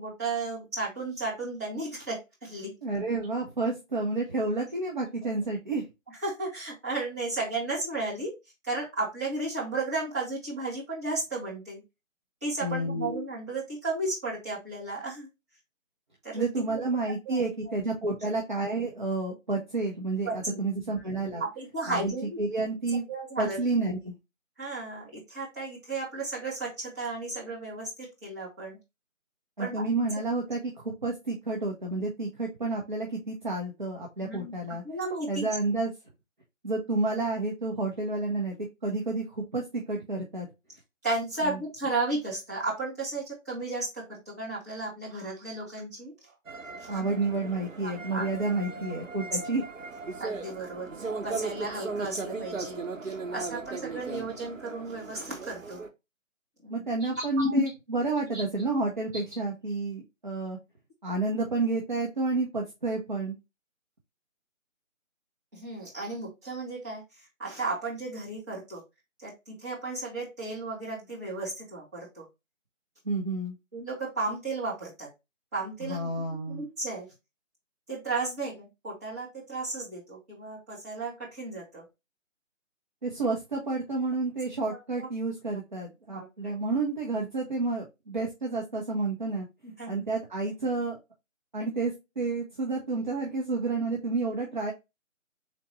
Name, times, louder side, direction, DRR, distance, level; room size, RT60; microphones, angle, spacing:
voice 1, 0.0-2.7 6.2-8.3 8.6-11.8 12.4-15.3 16.2-16.8 17.3-17.4 20.2-21.0 21.4-22.4 23.1-23.6 24.6-28.8 29.6-30.1 34.2-34.5 34.8-35.6 41.0-46.1 46.5-47.0 47.8-49.3 50.2-50.9 51.2-55.8 56.6-57.6 58.3-58.4 65.5-68.8 69.2-72.2 73.7-75.1 75.5-77.1 77.9-81.8 84.7-85.1 86.1-86.5 89.6-90.0, right 2 dB, 15° right, -10 dB, 1.8 m, -34 dB
voice 2, 2.8-5.8 12.6-13.1 16.3-21.4 21.9-22.1 22.4-23.0 23.4-24.2 29.6-34.8 35.3-35.9 36.6-38.6 38.8-39.2 39.5-40.5 41.4-41.6 46.9-49.6 56.7-60.6 61.0-63.4 73.0-73.6 75.8-76.6 83.0-89.5 89.9-91.0 91.5-94.7, right 3 dB, 35° right, -1 dB, 0.7 m, -30 dB
sound 1, 46.5-55.9, right 4 dB, 70° right, 0.9 m, -38 dB
3.9 x 3.3 x 3.0 m, 0.23 s
figure-of-eight pair, 160°, 40 cm